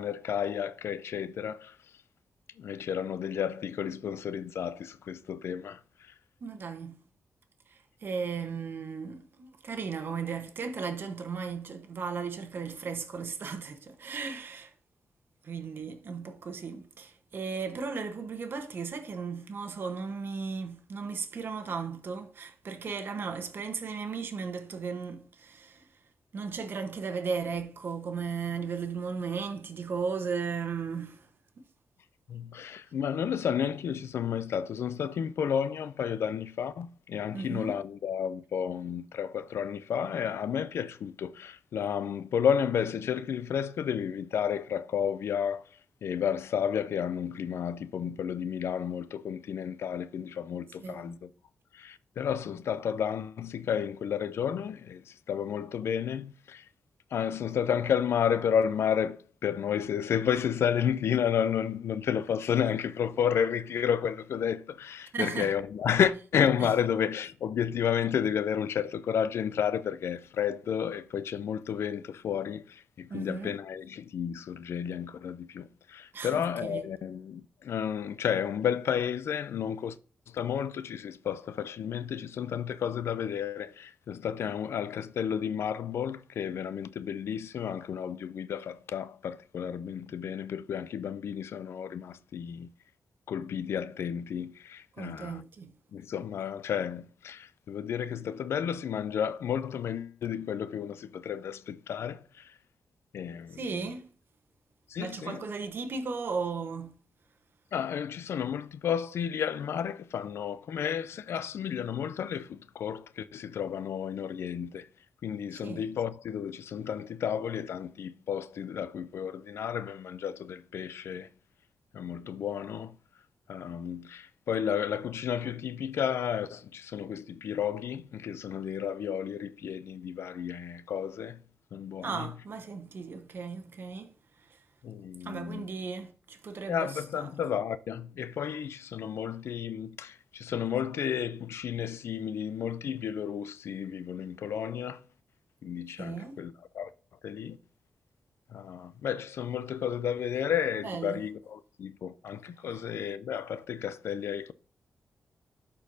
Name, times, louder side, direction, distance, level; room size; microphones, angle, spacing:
voice 1, 0.0-1.8 2.6-5.8 32.3-45.6 46.0-51.3 51.7-56.6 57.1-80.0 80.3-92.7 93.3-95.4 95.9-102.5 103.1-103.9 104.9-105.4 107.7-114.9 115.2-121.3 121.9-123.0 123.5-131.4 131.7-132.3 134.8-135.7 136.7-145.0 145.6-146.9 147.2-147.6 148.5-154.5, left 8 dB, 75° left, 0.4 m, -32 dB
voice 2, 6.4-7.0 7.7-14.7 15.4-25.9 26.3-31.3 37.3-37.7 50.8-51.2 65.1-65.5 66.6-66.7 73.1-73.6 76.1-76.8 95.0-95.7 103.5-104.1 105.0-106.9 115.5-115.8 132.0-134.1 135.2-137.3 146.0-146.4 150.8-151.3 152.7-152.8, right 5 dB, 55° right, 1.0 m, -36 dB
12.0 x 4.5 x 2.6 m
cardioid pair, 100°, 4 cm